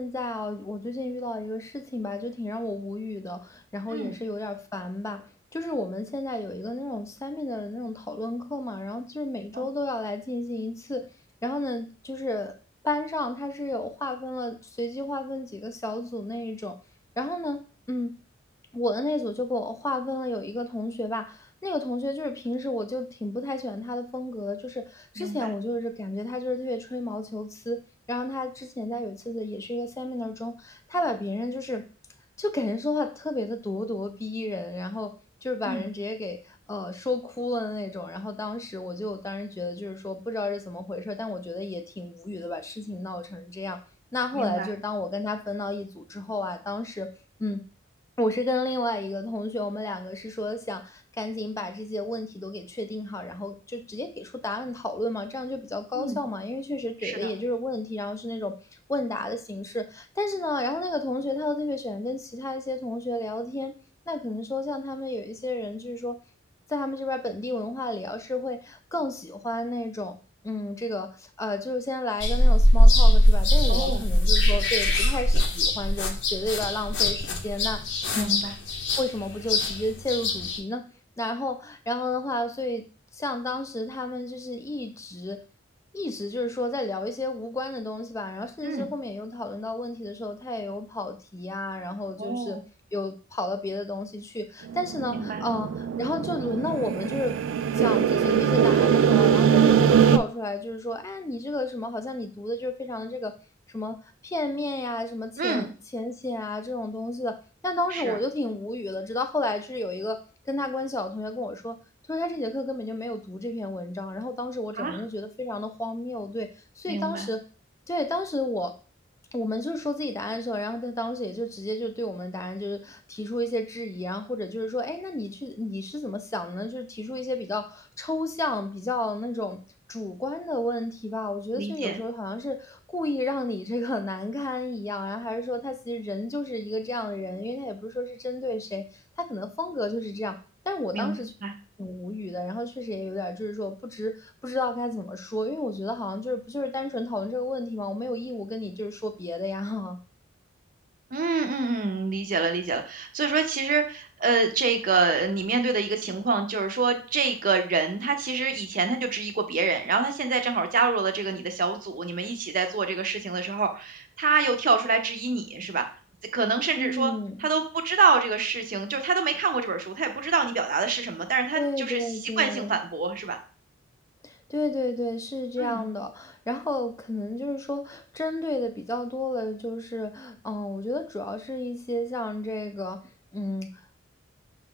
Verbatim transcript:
现在啊，我最近遇到一个事情吧，就挺让我无语的，然后也嗯，是有点儿烦吧。就是我们现在有一个那种三面的那种讨论课嘛，然后就是每哦，周都要来进行一次。然后呢，就是班上它是有划分了，随机划分几个小组那一种。然后呢，嗯，我的那组就给我划分了有一个同学吧，那个同学就是平时我就挺不太喜欢他的风格的，就是之明白，前我就是感觉他就是特别吹毛求疵，然后他之前在有一次的也是一个 seminar 中，他把别人就是就感觉说话特别的咄咄逼人，然后就是把人嗯，直接给呃说哭了的那种。然后当时我就当时觉得就是说不知道是怎么回事儿，但我觉得也挺无语的，把事情闹成这样。那后来就是明白，当我跟他分到一组之后啊，当时嗯。我是跟另外一个同学，我们两个是说想赶紧把这些问题都给确定好，然后就直接给出答案讨论嘛，这样就比较高效嗯，嘛。因为确实给是的，的也就是问题，然后是那种问答的形式。但是呢，然后那个同学他又特别喜欢跟其他一些同学聊天，那可能说像他们有一些人就是说，在他们这边儿本地文化里啊，是会更喜欢那种。嗯，这个呃，就是先来一个那种 small talk 是吧？但是我们可哦，能就是说，对，不太喜欢，就觉得有点儿浪费时间。那嗯，明白，为什么不就直接切入主题呢？然后，然后的话，所以像当时他们就是一直一直就是说在聊一些无关的东西吧，然后甚至是后嗯，面有讨论到问题的时候，他也有跑题呀、然后就是哦，有跑到别的东西去。但是呢，明白，呃，然后就轮到我们就是讲自己的一些答案的时候，然后他就直接跳出来，就是说，哎，你这个什么，好像你读的就是非常的这个什么片面呀，什么浅嗯，浅显啊这种东西的。但当时我是，就挺无语的，直到后来就是有一个跟他关系好的同学跟我说，他说他这节课根本就没有读这篇文章，然后当时我整个人就啊，觉得非常的荒谬，对，所以明白，当时对，当时我我们就是说自己答案的时候，然后他当时也就直接就对我们的答案就是提出一些质疑，然后或者就是说，哎，那你去你是怎么想的呢？就是提出一些比较抽象、比较那种主观的问题吧。我觉得就有时候理解，好像是故意让你这个难堪一样，然后还是说他其实人就是一个这样的人，因为他也不是说是针对谁，他可能风格就是这样。但是我当时明白，挺无语的，然后确实也有点儿就是说不知不知道该怎么说，因为我觉得好像就是不就是单纯讨论这个问题吗？我没有义务跟你就是说别的呀。嗯嗯嗯，理解了理解了。所以说其实，呃，这个你面对的一个情况就是说，这个人他其实以前他就质疑过别人，然后他现在正好加入了这个你的小组，你们一起在做这个事情的时候，他又跳出来质疑你，是吧？可能甚至说嗯，他都不知道这个事情，就是他都没看过这本书，他也不知道你表达的是什么，但是他就是对对习惯性对。反驳，是吧？对对对，是这样嗯，的。然后可能就是说针对的比较多的就是，嗯，我觉得主要是一些像这个，嗯。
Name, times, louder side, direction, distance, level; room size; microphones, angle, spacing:
voice 1, 0.0-11.1 11.4-12.6 12.8-16.8 17.2-17.6 17.9-18.1 18.7-27.8 28.1-31.9 32.4-35.1 35.4-43.8 44.1-47.1 47.4-47.6 48.2-58.6 58.9-63.7 64.1-66.2 66.7-70.2 70.4-77.8 78.1-78.3 79.0-80.9 81.2-82.9 83.1-85.4 85.9-92.6 92.9-97.4 97.7-103.3 103.7-111.8 112.1-116.5 116.8-117.4 117.9-118.8 119.3-129.6 129.9-140.4 140.7-141.3 141.8-150.0 166.8-167.4 171.5-172.8 174.2-183.8, left 1 dB, 15° left, 0.4 m, -31 dB
voice 2, 25.2-25.5 35.7-35.9 44.3-44.7 55.9-56.2 57.0-57.3 73.7-74.0 78.1-78.5 88.6-88.9 92.2-92.6 95.1-95.4 105.4-105.7 107.9-108.2 114.8-115.0 116.9-117.3 131.6-132.0 140.9-141.5 151.1-165.9 166.3-167.1 167.4-172.0 172.4-173.4 175.6-175.8, right 4 dB, 45° right, 0.6 m, -26 dB
sound 1, 72.2-80.6, left 1 dB, 65° left, 0.6 m, -21 dB
sound 2, 94.7-100.2, right 8 dB, 90° right, 0.3 m, -21 dB
5.7 x 2.4 x 3.6 m
head